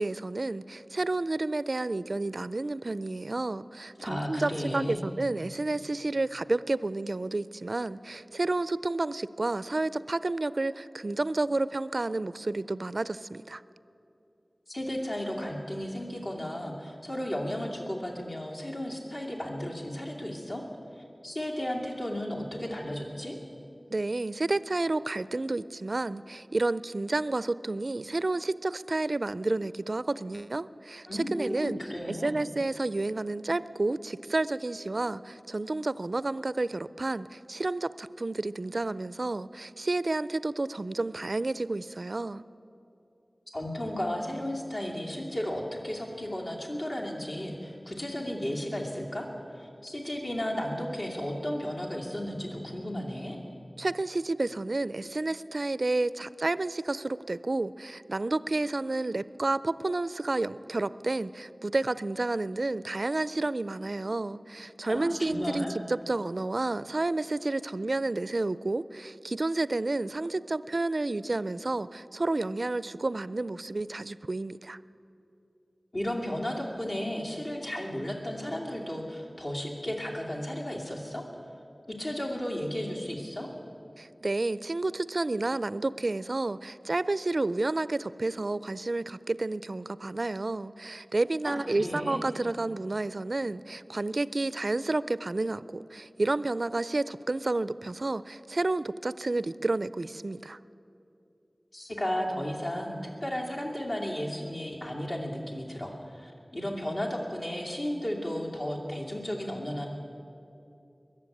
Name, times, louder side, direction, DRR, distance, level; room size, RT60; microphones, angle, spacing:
voice 1, 0.0-13.6 23.9-31.8 32.2-42.4 53.8-74.8 84.0-100.6, right 2 dB, 60° right, 17 dB, 0.4 m, -30 dB
voice 2, 4.0-5.0 14.7-20.6 20.9-23.4 31.1-32.4 43.5-53.4 64.9-65.7 75.9-81.2 82.0-83.5 91.4-92.2 101.7-109.9, left 1 dB, 55° left, -2 dB, 2.6 m, -34 dB
22.0 x 7.5 x 8.5 m, 2.7 s
wide cardioid pair, 55°, 0 cm